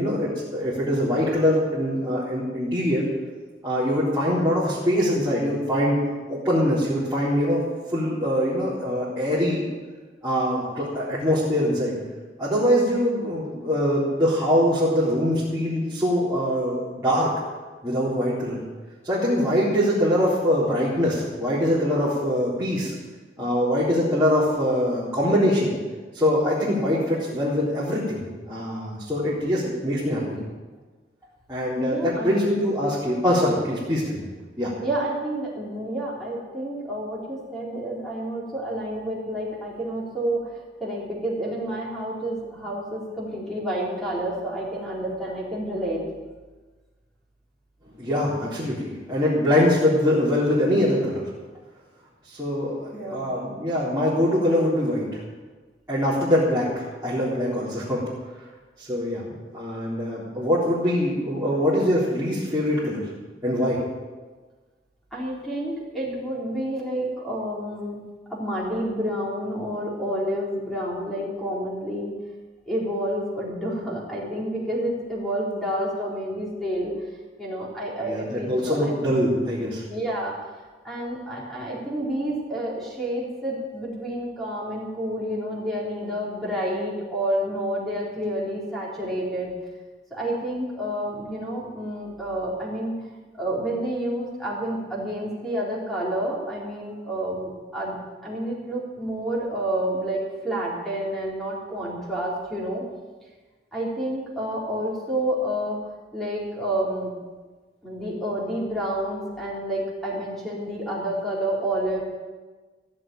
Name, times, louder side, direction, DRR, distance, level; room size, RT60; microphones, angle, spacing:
voice 1, 0.0-3.1 3.6-6.0 6.3-7.6 7.9-9.6 10.2-12.0 12.4-17.3 17.8-18.6 19.0-22.9 23.4-25.7 26.1-30.4 31.5-34.2 34.6-34.7 48.0-51.2 52.3-55.2 55.9-58.1 58.8-59.2 59.5-63.0 63.4-63.8 78.0-79.8, equal, 15° right, -11 dB, 3.9 m, -23 dB
voice 2, 31.8-32.3 34.8-46.0 52.9-53.3 65.1-68.0 68.3-72.1 72.7-76.9 77.4-79.1 79.9-80.3 80.8-89.5 90.1-98.0 98.2-102.8 103.7-105.8 106.1-107.1 107.8-112.0, right 1 dB, ahead, -5 dB, 4.0 m, -29 dB
16.0 x 7.7 x 9.1 m, 1.3 s
head